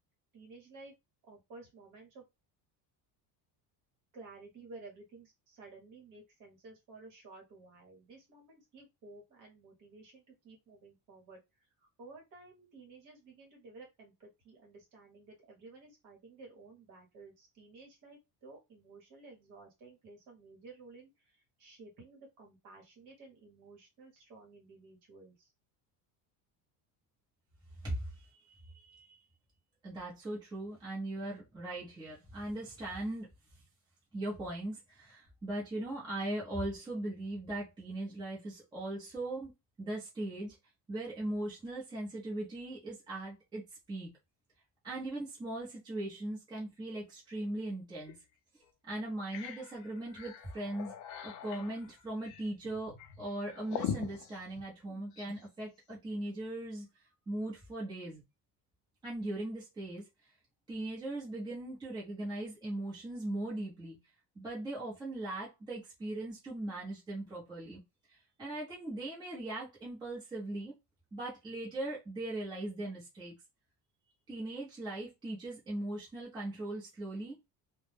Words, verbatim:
Teenage life offers moments of clarity where everything s- suddenly makes senses for a short while. These moments give hope and motivation to keep moving forward. Over time, teenagers begin to develop empathy, understanding that everyone is fighting their own battles. Teenage life, though emotionally exhausting, plays a major role in shaping the compassionate and emotional strong individuals. That's so true, and you are right here. I understand your points, but you know, I also believe that teenage life is also the stage where emotional sensitivity is at its peak, and even small situations can feel extremely intense. And a minor disagreement with friends, a comment from a teacher, or a misunderstanding at home can affect a teenager's mood for days. And during this phase, teenagers begin to recognize emotions more deeply, but they often lack the experience to manage them properly. And I think they may react impulsively, but later they realize their mistakes. Teenage life teaches emotional control slowly,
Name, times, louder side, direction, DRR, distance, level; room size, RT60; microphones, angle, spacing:
voice 1, 0.3-0.9 1.2-2.2 4.1-11.4 11.8-25.5, right 3 dB, 45° right, 2 dB, 1.1 m, -54 dB
voice 2, 28.8-29.2 29.8-33.3 34.1-39.5 39.8-40.6 40.9-43.6 43.9-44.1 44.8-48.2 48.9-50.9 51.2-56.9 57.3-58.2 59.0-60.1 60.7-64.0 64.4-67.8 68.1-70.7 71.1-73.3 74.3-77.4, right 1 dB, 10° right, -6 dB, 0.8 m, -39 dB
Creepy Ambience, 48.0-48.2 48.6-48.7 49.1-55.4, left 8 dB, 45° left, 0.4 m, -43 dB
2.3 x 2.1 x 3.3 m, 0.22 s
cardioid pair, 175°, 42 cm